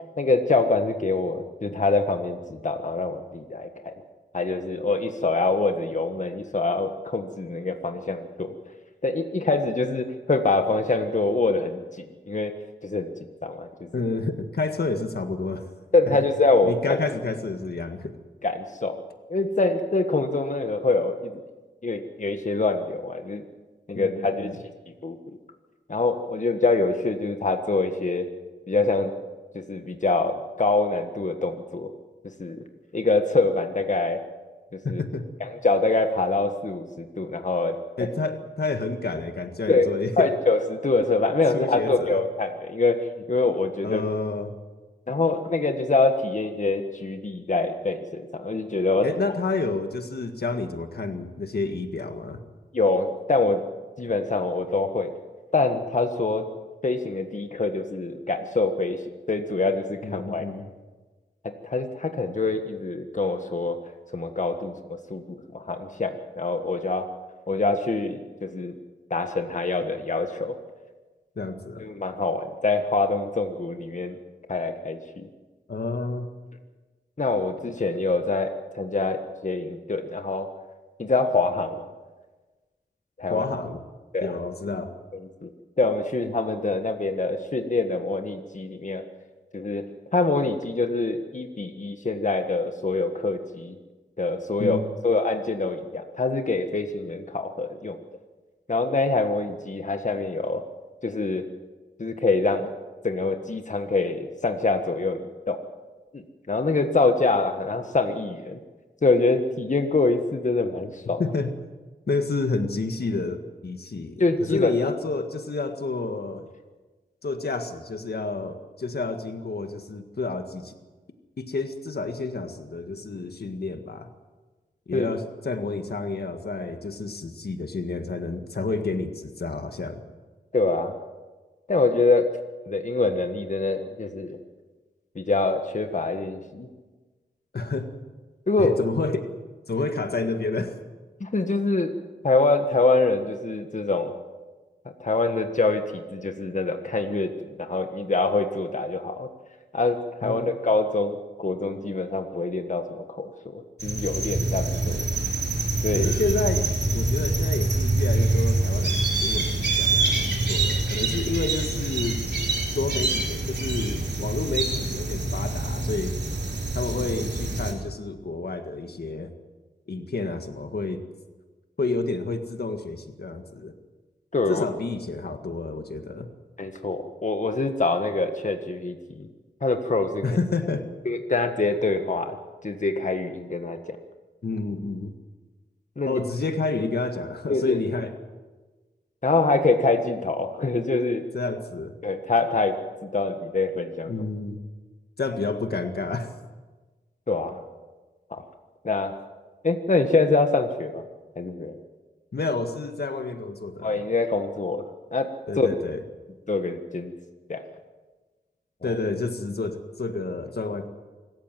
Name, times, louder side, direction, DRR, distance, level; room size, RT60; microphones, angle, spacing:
voice 1, 0.2-3.9 4.3-8.5 9.0-11.8 12.3-12.5 12.8-13.1 13.4-13.9 15.9-16.7 18.4-19.0 19.3-21.4 21.8-23.4 23.9-24.5 25.0-25.2 25.9-28.3 28.7-29.1 29.5-31.9 32.4-32.6 32.9-34.2 34.9-35.0 35.4-37.7 39.7-39.9 40.2-43.0 43.3-44.0 45.1-49.0 52.7-53.6 54.0-55.1 55.5-56.5 56.8-59.0 59.3-60.4 61.6-63.8 64.1-64.7 65.1-67.1 67.5-68.7 69.1-70.6 71.8-74.2 74.5-75.3 77.2-80.5 81.0-81.9 83.2-83.4 84.1-84.3 85.1-85.5 85.8-89.0 89.5-89.8 90.1-93.8 94.2-98.0 98.7-100.6 101.0-101.4 102.0-102.7 103.0-105.2 105.5-105.6 106.1-108.6 109.0-111.2 114.2-114.9 124.9-125.1 130.5-130.9 131.7-132.3 132.7-134.4 135.1-136.7 138.5-138.8 141.2-141.9 142.2-144.1 145.0-149.3 149.7-155.0 155.8-156.1 174.3-174.6 176.6-179.3 179.6-180.2 181.0-182.4 182.6-184.0 186.0-186.2 187.5-187.8 189.2-191.2 192.0-192.7 193.1-194.1 197.3-197.6 198.3-198.4 198.8-199.1 199.6-201.0 201.4-201.8 203.8-204.8 205.1-205.3 205.6-205.7 206.5-207.1 207.5-207.6 208.8-208.9, left 3 dB, 45° left, 6 dB, 1.5 m, -25 dB
voice 2, 13.9-15.6 16.1-16.2 16.6-18.1 23.9-24.6 34.8-35.2 38.0-40.3 41.5-42.2 43.8-44.5 49.0-52.4 60.0-60.7 71.4-71.8 75.7-76.3 83.3-83.8 84.2-84.9 94.6-94.8 111.2-111.6 112.1-116.5 117.2-120.7 121.4-124.1 124.9-130.0 137.5-137.9 138.6-139.3 139.7-140.8 150.2-150.5 155.9-162.2 162.7-166.2 166.7-169.3 169.9-171.0 171.8-173.7 174.5-176.3 180.2-180.9 184.4-185.1 186.1-188.2 191.3-191.9 194.1-194.6 195.2-196.3 202.3-204.0 205.5-206.0 208.8-210.9, left 3 dB, 70° left, 7 dB, 1.7 m, -29 dB
sound 1, 153.8-167.7, right 2 dB, 85° right, 4.0 m, -25 dB
25.5 x 14.5 x 7.6 m, 1.3 s
wide cardioid pair, 70°, 17 cm